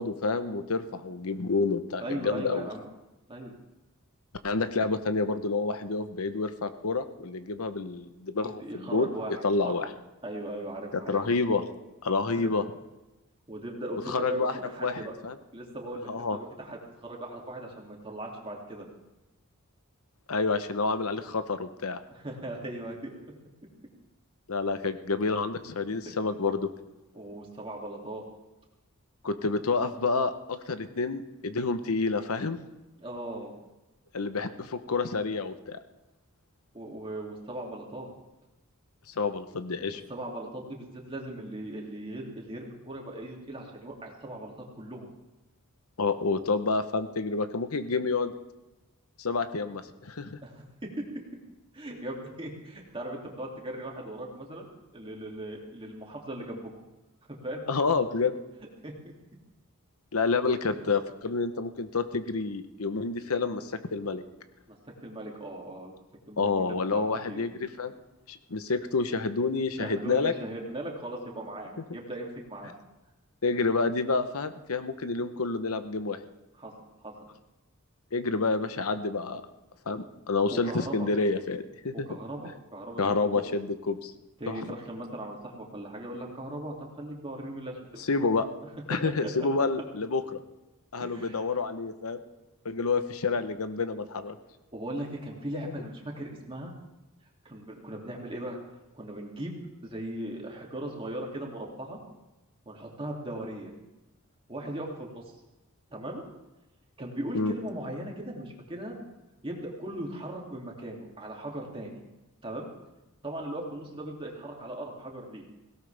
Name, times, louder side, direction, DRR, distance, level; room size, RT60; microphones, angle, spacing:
voice 1, 0.0-2.7 4.4-9.1 9.4-9.9 11.1-11.6 12.0-12.6 14.1-14.5 14.8-15.3 16.1-16.4 20.3-22.0 24.5-26.7 29.2-32.6 34.1-35.8 39.2-40.0 46.0-48.3 49.2-50.4 57.7-58.3 60.1-64.2 66.4-67.9 68.3-70.3 73.4-76.2 78.1-79.4 79.9-82.1 83.0-84.1 84.5-84.6 88.0-88.5 88.9-90.4 90.9-92.2 92.6-94.4 95.7-95.8 107.3-107.5, left 4 dB, 85° left, 10 dB, 0.9 m, -29 dB
voice 2, 2.0-2.8 3.3-3.5 8.4-9.3 9.6-9.7 10.2-11.2 12.3-12.5 13.5-15.1 15.5-18.8 22.1-23.2 26.0-26.1 27.1-28.2 33.0-33.5 36.7-38.1 40.1-45.1 50.4-50.6 51.0-51.1 51.7-54.7 54.9-56.7 57.3-57.6 58.8-59.1 64.7-64.8 65.0-65.9 66.3-67.4 69.8-72.7 76.6-76.7 77.0-77.1 80.5-81.1 81.9-83.2 84.4-88.0 91.0-91.4 94.7-96.7 97.4-98.6 98.9-99.6 99.9-102.0 102.7-103.7 104.5-105.2 105.9-106.2 107.0-109.0 109.4-111.9 112.4-112.7 113.2-115.4, right 1 dB, 25° right, -1 dB, 2.6 m, -38 dB
17.5 x 17.0 x 3.4 m, 1.0 s
head